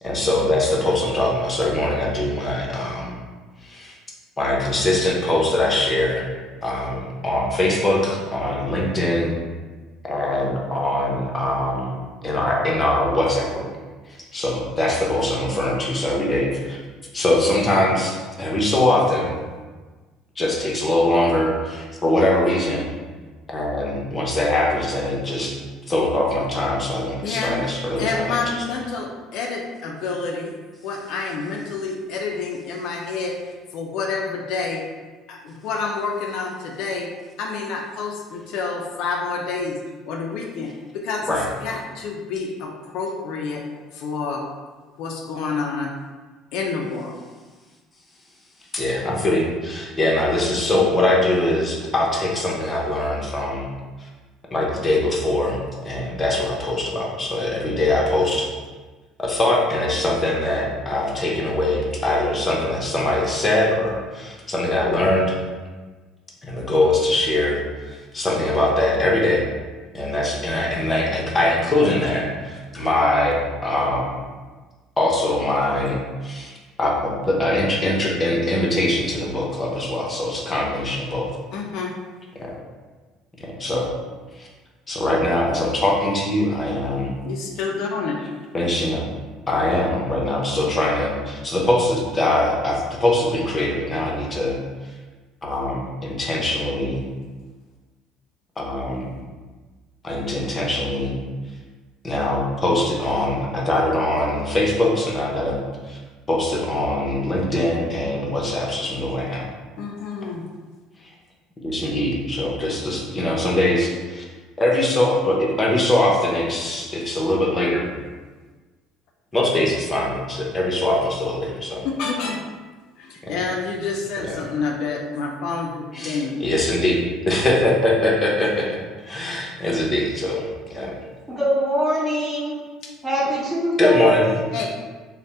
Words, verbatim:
And so that's the post I'm talking about. So every morning I do my um, my consistent posts that I share um, on Facebook, on LinkedIn, and on um, in our in our WhatsApp group. So that's the post I'm referring to. So every day. So sometimes, every so often, just takes a little longer for whatever reason. And once that happens, then it just throws off my time. So I don't yeah. start yeah, my mental edit ability, what I am mentally editing in my head for whatever day, what I'm working on today, I may not post until five more days or the weekend because right. it's got to be appropriate for what's going on in the world. Yeah, I feel you. Yeah, now this is so, what I do is I'll take something I've learned from like the day before, and that's what I post about. So every day I post a thought, and it's something that I've taken away, either something that somebody said or something that I learned, and the goal is to share something about that every day. And that's and I, and I, I include in there my um, also my uh, the, uh, int- int- in, invitation to the book club as well. So it's a combination of both. Mm-hmm. Yeah. yeah. So so right now, as I'm talking to you, I am. You still doing it? Finishing up. I am right now. I'm still trying to. So the post is uh, I've, the post has been created. Now I need to um, intentionally. Um, I need to intentionally now post it on. I got it on Facebook, so now I gotta post it on LinkedIn and WhatsApp. So I'm doing right now. Mm-hmm. It's me. So just, just you know, some days. Every so, but every so often it's it's a little bit later. Most days it's fine. It's every so often it's a little later. So. Yeah, you just said yeah. something. I bet my phone ding. Yes, indeed. Yes, indeed. So, yeah. Good morning. Happy Tuesday. Good morning. Hey.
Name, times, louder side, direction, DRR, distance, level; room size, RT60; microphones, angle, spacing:
voice 1, 0.0-3.2 3.6-3.9 4.4-6.3 6.6-9.3 10.0-13.7 14.1-16.8 17.1-19.3 20.4-22.8 23.5-25.5 25.9-28.4 41.3-41.5 48.7-53.7 54.0-54.1 54.5-55.6 55.8-58.5 59.2-65.4 66.4-67.6 67.9-69.4 69.9-74.2 75.0-76.5 76.8-81.3 82.4-82.5 83.4-83.9 84.4-84.5 84.9-87.1 88.5-89.1 89.5-94.6 95.4-97.0 98.6-99.1 100.0-101.1 102.0-105.6 105.9-106.0 106.3-109.4 111.6-114.2 114.6-117.9 119.3-121.8 123.2-123.4 124.2-124.4 125.9-127.0 127.3-128.8 129.0-130.4 130.7-130.9 133.8-134.4, left 1 dB, 25° left, -2 dB, 0.7 m, -22 dB
voice 2, 27.2-27.6 28.0-30.5 30.8-33.3 33.7-34.8 35.3-37.1 37.4-39.8 40.0-43.6 43.9-44.4 45.0-45.9 46.5-47.2 81.5-81.9 87.2-88.2 109.8-110.4 121.8-122.4 123.0-126.4 134.5-134.8, left 4 dB, 70° left, 0 dB, 0.4 m, -28 dB
voice 3, 131.3-132.6 133.0-134.3, equal, 10° right, -6 dB, 0.9 m, -22 dB
2.6 x 2.0 x 3.2 m, 1.3 s
supercardioid pair, 85°, 0 cm